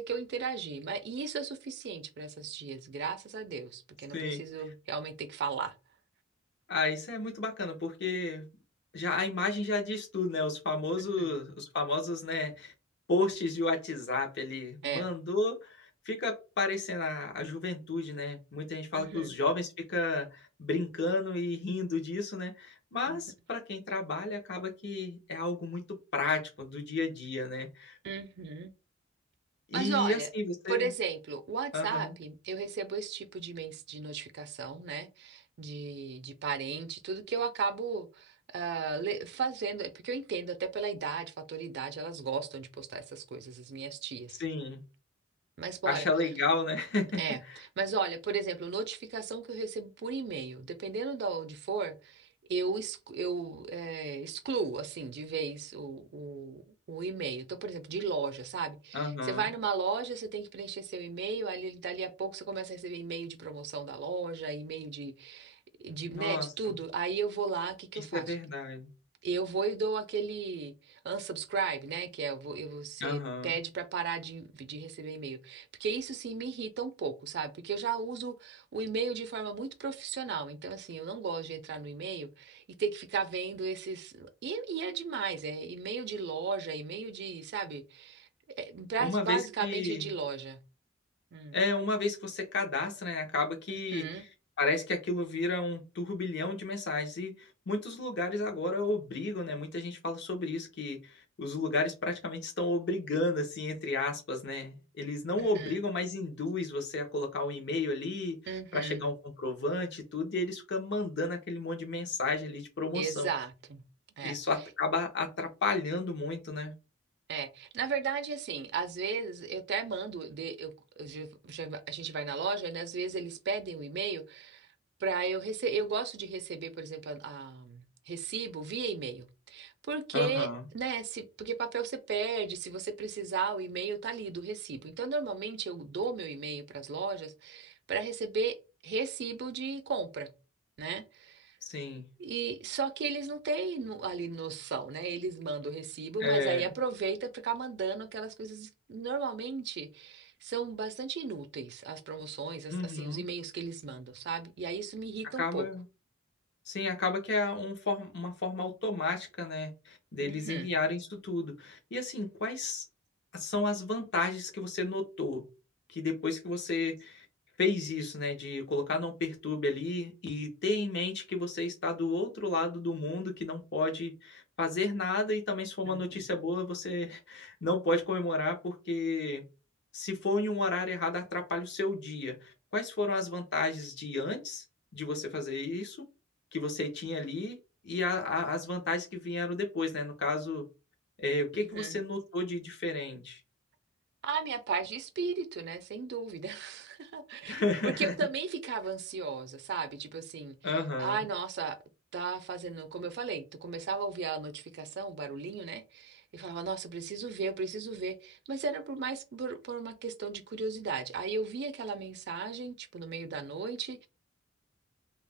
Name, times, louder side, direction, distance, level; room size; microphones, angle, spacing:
voice 1, 0.0-5.7 11.0-11.3 14.8-15.1 18.9-19.3 23.1-23.2 28.0-28.7 29.7-30.3 30.7-44.4 45.6-46.1 47.2-47.4 47.8-56.6 56.9-68.3 69.2-90.6 91.3-91.6 93.7-94.3 105.4-105.8 108.5-109.0 112.9-113.8 114.2-114.4 117.3-124.7 125.0-130.5 130.7-138.6 138.8-140.3 140.8-141.5 142.2-155.7 160.2-160.7 175.9-176.2 191.5-192.0 194.2-200.6 201.0-201.8 202.1-214.1, right 5 dB, 55° right, 0.4 m, -35 dB
voice 2, 6.7-8.5 8.9-12.7 13.1-28.0 29.7-30.9 31.7-32.1 44.4-44.8 45.9-47.2 58.9-59.4 66.1-66.7 68.0-68.9 73.0-73.5 89.0-90.0 91.5-94.3 94.6-101.1 101.4-108.4 108.7-113.3 114.2-116.7 130.1-130.6 141.6-142.1 146.2-146.7 152.7-153.2 155.4-155.8 156.7-162.8 163.3-165.4 165.9-167.3 167.6-179.4 179.9-184.6 184.9-186.1 186.5-187.6 187.8-190.6 191.2-193.4 197.5-198.1 200.6-201.2, left 3 dB, 60° left, 0.7 m, -32 dB
2.3 x 2.0 x 3.3 m
head